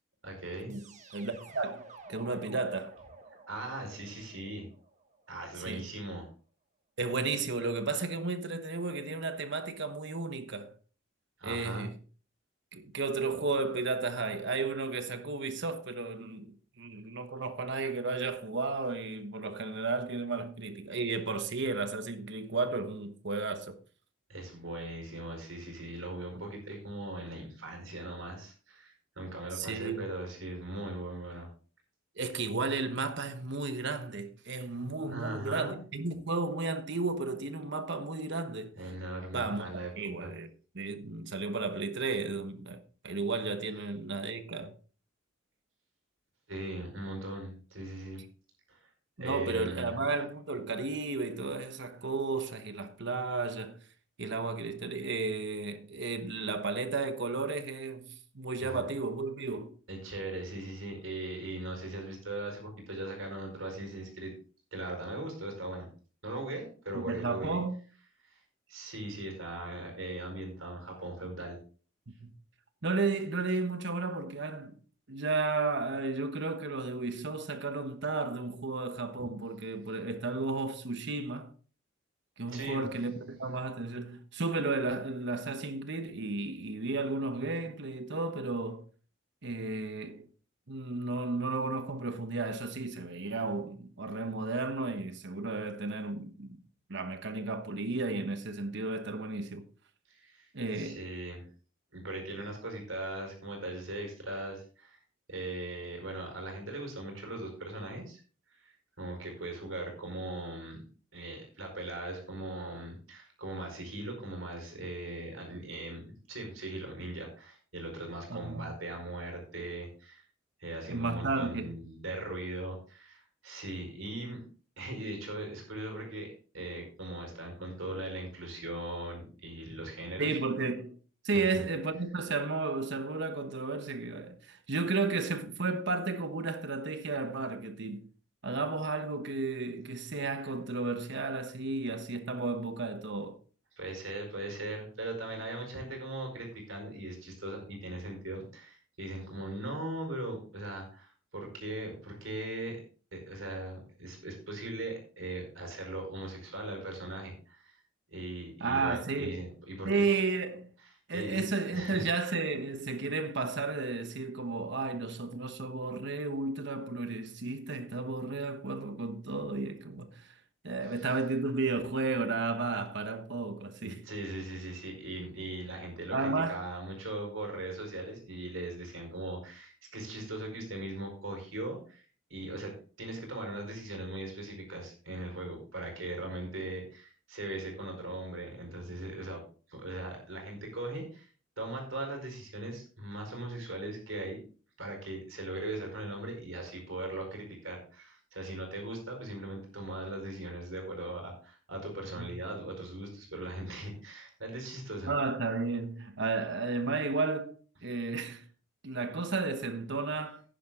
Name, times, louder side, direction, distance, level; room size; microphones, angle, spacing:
voice 1, 0.2-0.7 3.5-4.7 5.3-6.3 11.4-11.9 24.3-31.5 35.1-35.8 38.7-39.9 40.2-40.3 46.5-48.2 48.7-48.8 49.2-50.0 58.6-59.1 59.9-64.3 64.7-65.9 66.2-67.6 68.3-68.4 68.7-71.6 82.5-82.9 100.1-100.5 100.7-101.4 101.9-105.0 105.3-108.2 108.5-110.8 111.1-120.2 120.6-124.4 124.8-126.3 126.5-130.3 131.3-131.6 143.8-152.8 153.1-157.8 158.1-160.0 161.1-161.4 161.7-162.1 170.8-171.1 173.8-182.0 182.3-189.4 189.7-191.3 191.6-194.4 194.8-205.1, right 1 dB, 75° right, 4.9 m, -39 dB
sound 1, 0.7-5.6, right 3 dB, 40° right, 1.3 m, -52 dB
voice 2, 1.1-2.9 5.7-5.9 7.0-10.7 11.4-11.9 12.7-23.8 29.5-30.0 32.2-38.8 39.3-39.7 40.0-40.5 40.7-44.7 49.2-53.8 54.2-59.7 67.1-67.7 72.1-72.3 72.8-74.8 75.1-81.5 82.4-88.8 89.4-90.3 90.7-96.6 96.9-99.7 100.5-101.0 118.3-118.6 120.9-121.7 130.2-131.0 131.2-138.1 138.4-143.4 158.6-159.4 159.8-160.7 161.1-170.3 170.6-174.0 176.1-176.6 202.2-202.3 205.1-207.5 207.8-208.4 208.8-210.4, right 3 dB, 60° right, 1.2 m, -33 dB
10.5 x 10.0 x 3.8 m
head